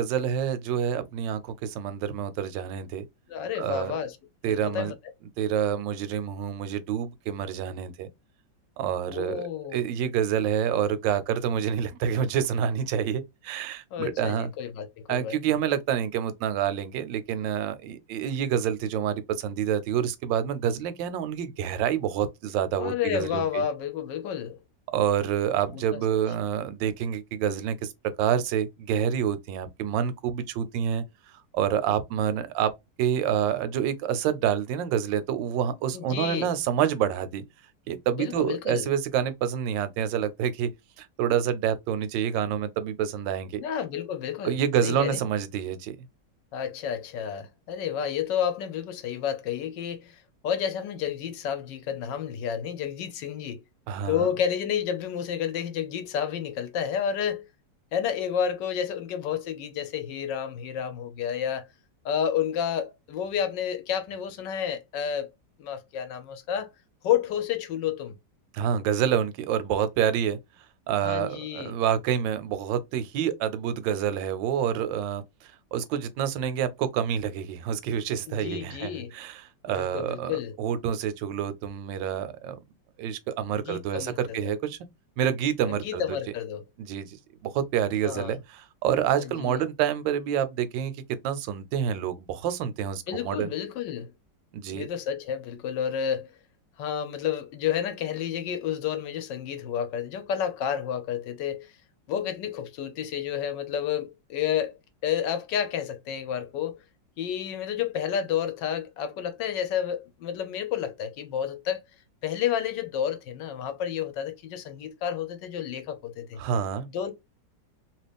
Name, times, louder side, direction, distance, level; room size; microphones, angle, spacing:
voice 1, 0.0-3.0 3.6-4.0 4.4-4.9 5.4-8.1 8.8-9.4 9.7-14.5 15.1-23.6 24.9-27.9 28.2-31.0 31.5-32.7 33.0-37.4 37.9-40.7 41.0-43.6 44.4-46.1 53.9-54.3 68.5-70.4 70.9-82.6 83.0-84.8 85.2-86.0 86.8-87.2 87.4-93.5 94.5-94.9 116.4-116.9, right 9 dB, 85° right, 1.3 m, -27 dB
voice 2, 3.3-4.2 4.5-4.9 9.1-9.8 13.9-15.6 22.8-24.6 25.7-26.0 35.9-36.5 38.2-38.9 43.6-44.5 44.8-45.2 46.5-53.6 54.0-57.4 57.9-61.7 62.0-65.3 65.6-66.7 67.0-68.2 71.0-71.7 78.3-79.1 79.7-80.6 83.5-84.5 85.7-86.6 88.0-88.4 89.1-89.6 93.1-94.1 94.7-96.4 96.8-101.7 102.1-106.8 107.2-111.8 112.2-116.4 116.9-117.1, left 9 dB, 80° left, 1.3 m, -30 dB
2.9 x 2.9 x 3.3 m
omnidirectional pair, 2.0 m